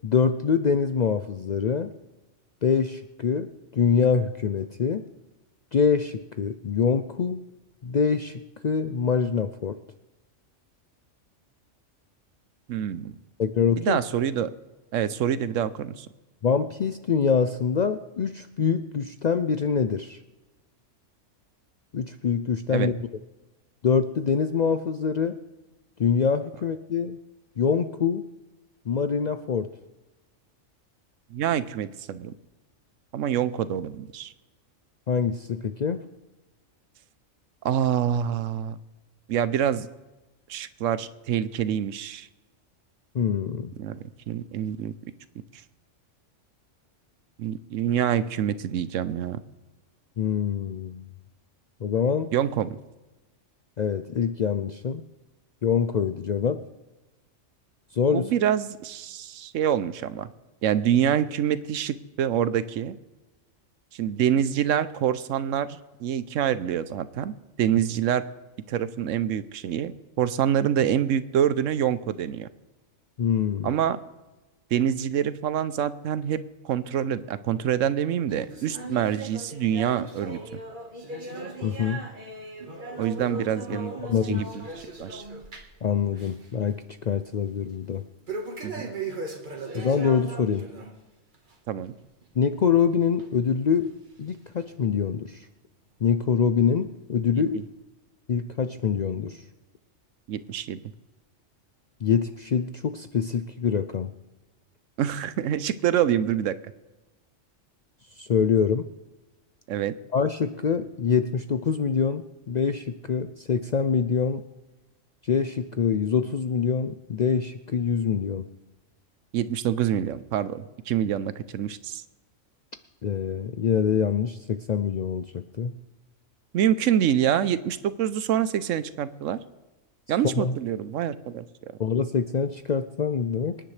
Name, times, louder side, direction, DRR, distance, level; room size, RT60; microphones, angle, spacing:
voice 1, 0.0-1.9 2.6-5.0 5.7-7.4 7.8-9.8 13.4-14.0 16.4-20.2 21.9-22.9 23.8-25.4 26.0-27.2 27.6-28.2 28.9-29.7 35.1-36.0 43.1-43.7 50.2-51.1 51.8-52.3 53.8-55.0 55.6-56.6 57.9-58.3 73.2-73.7 81.6-82.0 84.0-84.4 85.8-88.0 89.7-90.7 92.4-93.9 94.2-95.5 96.0-97.6 98.3-99.4 102.0-104.1 108.2-108.8 110.1-114.4 115.2-118.5 123.0-125.8 130.4-130.6 131.8-133.6, left 6 dB, 60° left, 10 dB, 0.4 m, -25 dB
voice 2, 12.7-13.1 13.8-14.5 14.9-16.1 22.7-22.9 31.3-32.3 33.1-34.3 37.6-38.8 39.3-39.9 40.5-42.3 43.8-44.9 47.4-49.4 52.3-52.8 58.1-60.3 60.6-63.0 63.9-67.3 67.6-68.2 68.7-72.5 73.6-74.0 74.7-80.6 83.0-84.0 84.3-84.7 85.0-85.2 88.6-88.9 91.7-91.9 97.5-97.6 100.3-100.8 105.0-106.5 109.7-109.9 119.3-122.0 126.5-129.4 130.1-131.7, right 9 dB, 85° right, 15 dB, 1.0 m, -26 dB
sound 1, 78.3-85.8 86.1-86.5 86.8-86.9 88.3-90.9 91.3-91.5 92.2-92.3 93.2-93.3 94.1-94.2, right 2 dB, 40° right, 1.6 m, -38 dB
25.5 x 10.0 x 3.3 m, 1.1 s
omnidirectional pair, 1.3 m